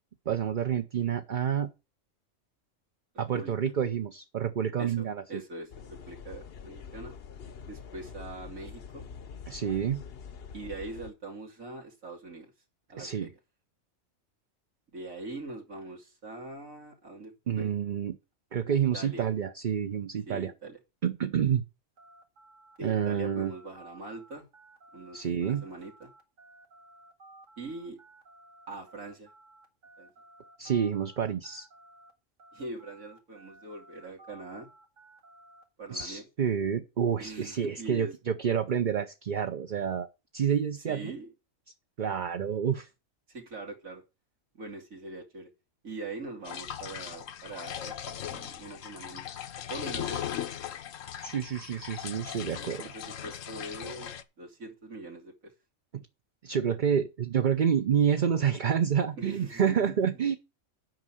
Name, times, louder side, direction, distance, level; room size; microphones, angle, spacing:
voice 1, 0.3-1.7 3.2-5.4 9.5-10.0 13.0-13.3 17.5-18.2 18.5-20.5 21.0-21.6 22.8-23.5 25.1-25.6 30.6-31.7 35.9-40.1 40.3-41.1 42.0-42.9 51.2-52.9 55.9-56.1 56.4-60.4, right 8 dB, 45° right, 0.7 m, -28 dB
voice 2, 3.1-3.5 4.8-7.1 7.7-9.1 10.5-12.5 12.9-13.3 14.9-17.7 18.7-19.3 20.3-20.8 22.8-24.5 24.9-26.1 27.6-28.0 28.7-29.3 30.0-30.1 32.5-34.7 35.8-36.3 37.2-38.2 40.8-41.3 43.3-44.0 44.5-45.5 45.8-49.3 49.7-50.4 52.4-54.1 54.4-55.5 59.2-60.1, right 2 dB, 85° right, 3.3 m, -42 dB
sound 1, 5.7-11.1, left 6 dB, 55° left, 0.9 m, -45 dB
sound 2, 22.0-32.1 32.4-35.6, right 2 dB, 65° right, 2.3 m, -56 dB
sound 3, 46.4-54.2, left 9 dB, 75° left, 1.2 m, -38 dB
9.2 x 5.4 x 7.7 m
omnidirectional pair, 1.4 m